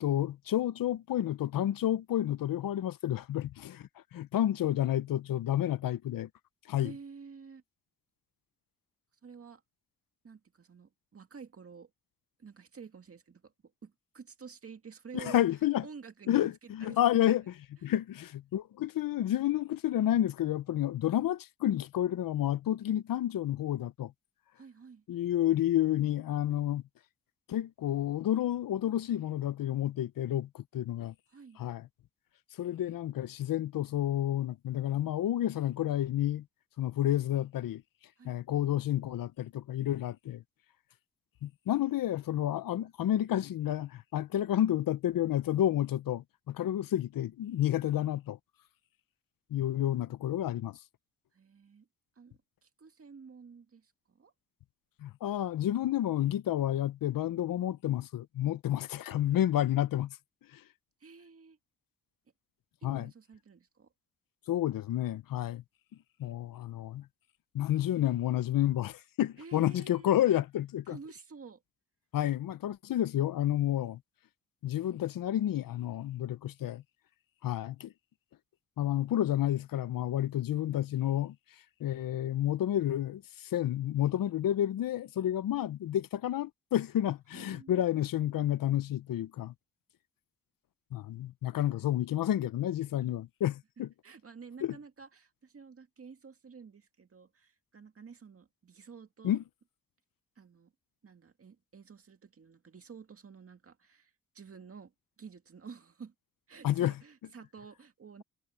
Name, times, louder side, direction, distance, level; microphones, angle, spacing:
voice 1, 0.0-6.3 6.7-6.9 15.1-15.9 16.3-17.5 17.8-24.1 25.1-26.8 27.5-31.1 31.6-31.9 32.6-36.4 36.8-37.8 38.2-40.4 41.4-48.4 49.5-50.8 55.0-60.2 60.5-60.6 62.8-63.1 64.5-65.6 66.2-67.1 67.5-71.0 72.1-74.0 74.6-76.8 77.4-77.9 78.8-81.3 81.8-89.5 90.9-93.9 94.6-94.8 99.2-99.4 106.6-106.9, left 12 dB, 90° left, 0.7 m, -30 dB
voice 2, 6.8-7.6 9.2-9.6 10.2-11.9 12.4-13.5 13.8-15.4 15.8-17.4 24.6-25.0 31.3-31.6 38.2-38.3 51.3-51.9 52.2-52.3 52.6-54.3 59.2-59.5 61.0-61.6 62.8-63.9 69.4-70.1 70.9-71.6 87.3-87.8 94.0-99.4 100.4-100.7 101.0-104.9 105.2-106.1 106.5-108.2, right 5 dB, 45° right, 2.1 m, -50 dB
wide cardioid pair, 120°, 33 cm